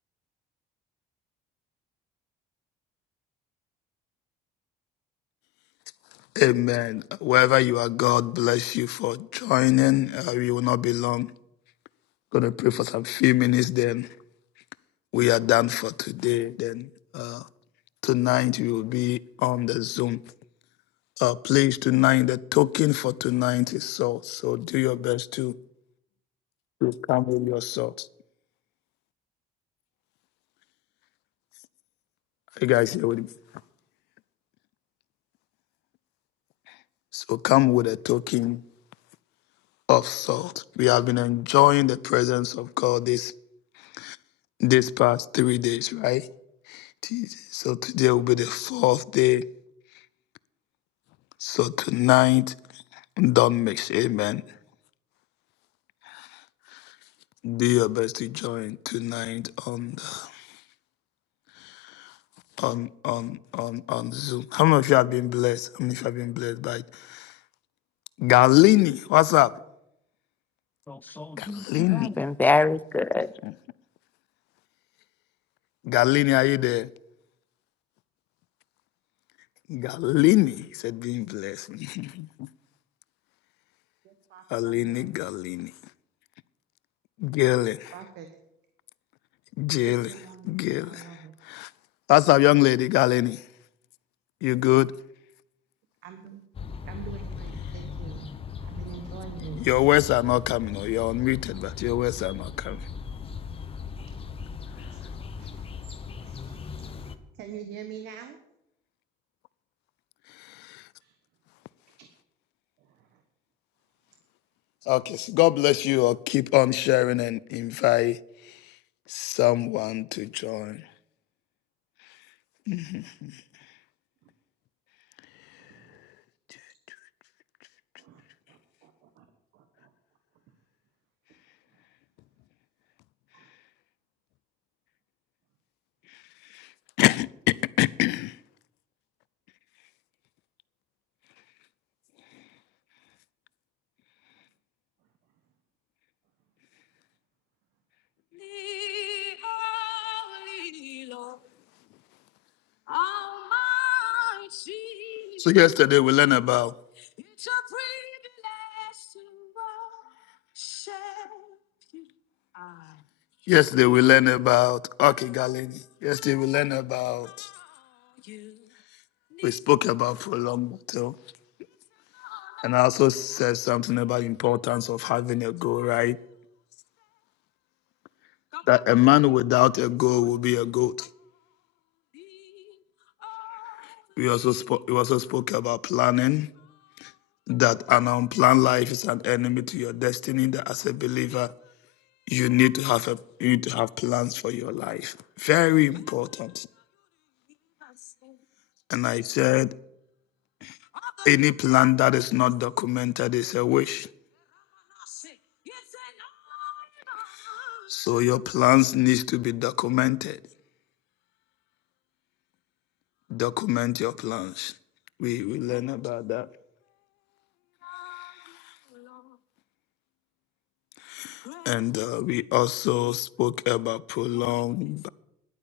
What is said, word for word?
Amen. Wherever you are, God bless you for joining. Uh, we will not be long. Going to pray for some few minutes, then we are done for today. Then uh, tonight we will be on the Zoom. Uh, please, tonight, the token for tonight is salt. So do your best to, to come with your salt. You guys here with me? So come with a token of salt. We have been enjoying the presence of God this this past three days, right? So today will be the fourth day. So tonight, don't mix. Amen. Do your best to join tonight on the, on on on on Zoom. How many of you have been blessed? How many of you have been blessed by Galini? What's up? Galini. I've been very good. Galini, are you there? Galini said being blessed. Galini, Galini. Galen. Jalen. Galen. That's our young lady, Galini. You good? I'm, I'm doing great. Thank you. I've been enjoying it. Your words are not coming. Or you're unmuted, but your words are not coming. Can you hear me now? Okay, so God bless you, or keep on sharing and invite someone to join. Mm-hmm. So yesterday we learned about it's a privilege to worship you. Yesterday we learned about okay, Galini. Yesterday we learned about we spoke about prolonged battle. And I also said something about the importance of having a goal, right? That a man without a goal will be a goat. We also spoke, we also spoke about planning, that an unplanned life is an enemy to your destiny, that as a believer, you need to have a, you need to have plans for your life. Very important. And I said, any plan that is not documented is a wish. So your plans need to be documented. Document your plans. We we learn about that. And uh, we also spoke about prolonged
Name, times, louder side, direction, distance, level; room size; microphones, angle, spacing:
voice 1, 6.4-11.3 12.3-14.1 15.1-17.5 18.0-20.2 21.2-25.5 26.8-28.1 32.6-33.3 37.1-38.6 39.9-43.3 44.0-44.2 44.6-46.3 46.7-49.4 51.4-52.5 53.2-54.4 56.1-56.3 56.7-56.8 57.4-60.4 62.6-67.3 68.2-69.5 71.4-72.1 73.4-73.5 75.8-76.9 79.7-82.5 84.5-85.7 87.2-87.9 89.6-90.1 90.5-91.0 91.5-91.7 92.1-93.4 94.4-94.9 99.6-102.8 114.9-118.2 119.1-120.8 122.7-123.3 137.0-138.3 148.4-151.4 152.9-156.7 157.4-158.2 158.4-160.0 160.6-161.4 161.9-162.0 162.6-162.8 163.5-167.5 168.3-168.5 169.3-171.2 172.2-176.2 178.5-181.1 182.2-182.6 183.2-186.5 187.0-187.1 187.5-191.5 192.3-196.7 198.9-199.7 200.6-200.7 201.0-204.1 205.2-205.3 205.7-210.4 213.3-214.7 215.2-216.5 217.8-218.3 219.0-219.2 221.1-225.1, left 19 dB, 85° left, 0.4 m, -24 dB
voice 2, 70.9-73.3, left 3 dB, 10° left, 0.3 m, -25 dB
voice 3, 84.0-85.2 87.9-88.3 89.9-91.3 96.0-96.4 96.8-98.3 98.6-99.9 104.9-105.0 105.4-105.7 106.2-106.8 107.3-108.4 111.0-111.2 111.9-112.1 112.8-113.2 125.6-126.0 128.0-128.2 128.5-129.3 129.5-129.9 133.3-133.5, right 8 dB, 85° right, 1.2 m, -44 dB
sound 1, 96.5-107.2, left 6 dB, 35° left, 1.0 m, -38 dB
11.0 x 8.9 x 7.0 m
cardioid pair, 110°, 17 cm